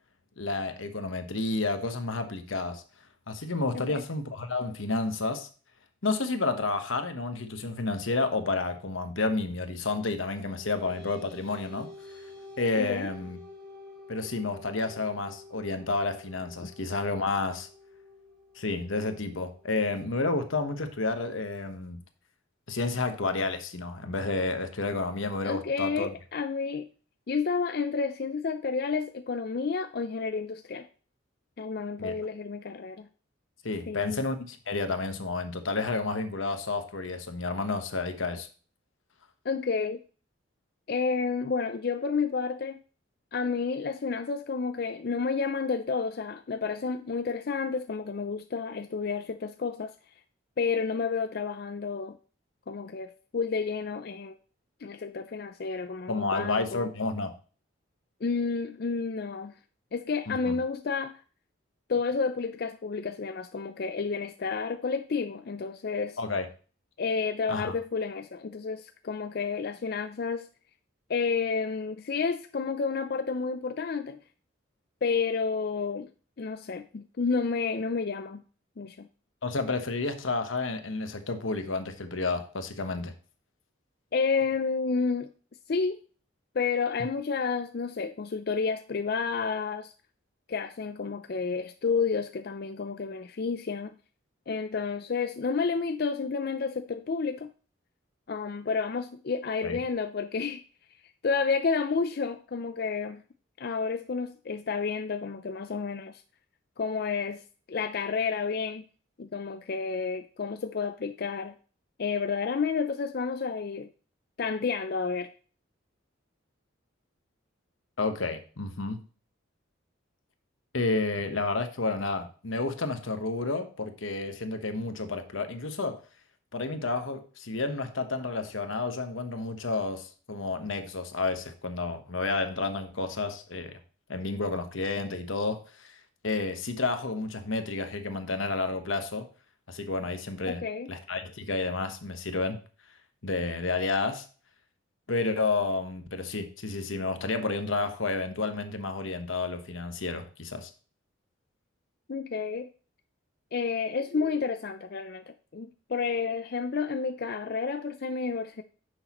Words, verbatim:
la econometría, cosas más aplicadas. Así que me gustaría Ok. hacer un posgrado en finanzas. No sé si para trabajar en una institución financiera o para como ampliar mi, mi horizonte y también que me sirva para mi propio patrimonio, ¿no? Ujú. Eh, pero sí, me gustaría hacer algo más orientado a las finanzas, quizás algo más, sí, de ese tipo. Eh, me hubiera gustado mucho estudiar eh, ciencias actuariales, si no, en vez de, de estudiar economía, me hubiera gustado todo. Aunque a mí, yo estaba entre ciencias sectoriales, economía o ingeniería industrial. Al momento de Bien. elegir mi carrera. Sí, pensé en Sí. una ingeniería también en su momento, tal vez algo más vinculado a software y eso. Mi hermano se dedica a eso. Ok. Eh, bueno, yo por mi parte, a mí las finanzas como que no me llaman del todo, o sea, me parecen muy interesantes, como que me gusta estudiar ciertas cosas, pero no me veo trabajando como que full de lleno en, en el sector financiero, como en un Como advisor, banco. no, no. Mm, no, es que a mí me Ujú. gusta todo eso de políticas públicas y demás, como que el bienestar colectivo, entonces Ok. eh, trabajar de Ajá. full en eso. Entonces, como que las finanzas eh, sí es como que una parte muy importante, pero no sé, no me, no me llama mucho. O sea, preferirías trabajar en, en el sector público antes que el privado, básicamente. Em, sí, pero hay muchas, no sé, consultorías privadas que hacen como que estudios que también como que benefician. Entonces, no me limito simplemente al sector público. Um, pero vamos i- a ir Ok. viendo porque todavía queda mucho, como que ahora es que uno está viendo como que más o menos cómo es la carrera bien y como que cómo se puede aplicar eh, verdaderamente. Entonces vamos a ir tanteando a ver. Ok. Ujú. Eh, la verdad es que, bueno, nada, me gusta nuestro rubro porque siento que hay mucho para explorar. Incluso por ahí mi trabajo, si bien no está tan relacionado, yo encuentro muchos como nexos a veces cuando me voy adentrando en cosas, eh, en vínculo con los clientes y todo. Eh, sí trabajo con muchas métricas que hay que mantener a largo plazo, así que bueno, ahí Ok, siempre la estadística y demás me sirven de, de aliadas. Pero, pero sí, sí, sí, sí, me gustaría por ahí un trabajo eventualmente más orientado a lo financiero, quizás. ok. Eh, es muy interesante realmente. Por ejemplo, en mi carrera por ser mi universidad.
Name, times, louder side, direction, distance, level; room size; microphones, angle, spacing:
voice 1, 0.4-2.8 3.3-5.5 6.0-11.9 12.6-13.4 14.1-17.7 18.6-22.0 22.7-26.1 32.0-32.1 33.6-38.5 56.1-57.3 60.3-60.6 66.2-66.5 67.5-67.8 79.4-83.1 99.6-99.8 118.0-119.0 120.7-126.0 126.5-133.8 134.1-135.9 136.2-139.3 139.7-140.6 140.9-142.6 143.2-144.3 145.1-150.7, left 3 dB, 85° left, 1.1 m, -30 dB
sound 1, 10.3-21.2, left 3 dB, ahead, 2.9 m, -49 dB
voice 2, 12.8-13.1 25.4-26.9 27.3-30.9 31.6-33.1 33.9-34.2 39.5-40.0 40.9-42.8 43.3-49.9 50.6-52.2 52.7-54.4 54.8-56.9 58.2-59.5 59.9-61.2 61.9-66.2 67.0-70.5 71.1-74.2 75.0-76.1 76.4-78.4 78.8-79.1 84.1-85.3 85.7-86.0 86.5-89.9 90.5-94.0 94.5-97.5 98.3-100.6 101.2-103.2 103.6-106.2 106.8-107.4 107.7-108.8 109.2-111.5 112.0-113.9 114.4-115.3 140.5-140.9 152.1-152.7 153.5-158.6, left 5 dB, 50° left, 0.4 m, -30 dB
10.0 x 6.4 x 3.0 m
head